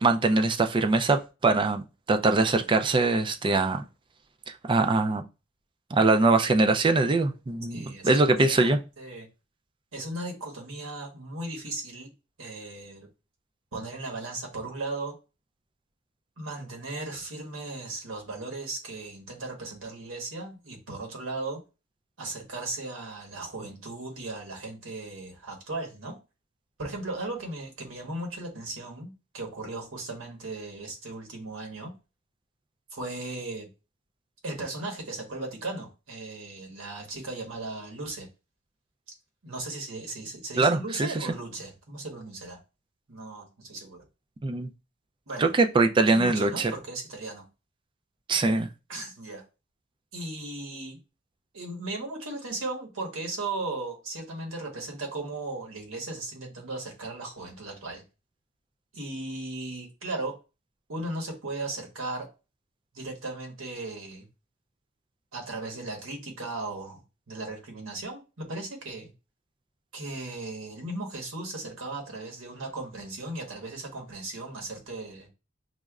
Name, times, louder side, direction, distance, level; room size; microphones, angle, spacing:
voice 1, 0.0-1.8 2.1-3.8 4.7-5.2 5.9-8.8 40.6-41.3 44.4-44.7 45.4-46.7 48.3-48.7, right 3 dB, 25° right, 0.3 m, -22 dB
voice 2, 7.7-8.1 8.6-8.7 9.0-9.3 9.9-12.1 12.4-13.1 13.7-15.1 16.4-21.6 22.2-26.2 26.8-31.9 32.9-33.7 34.4-38.3 39.4-42.6 43.1-44.0 45.3-45.5 46.0-47.5 48.9-49.4 50.1-51.0 51.5-58.0 58.9-60.3 60.9-62.3 62.9-64.3 65.3-67.0 67.3-69.1 69.9-75.3, right 2 dB, 85° right, 1.2 m, -37 dB
6.2 x 2.1 x 2.3 m
head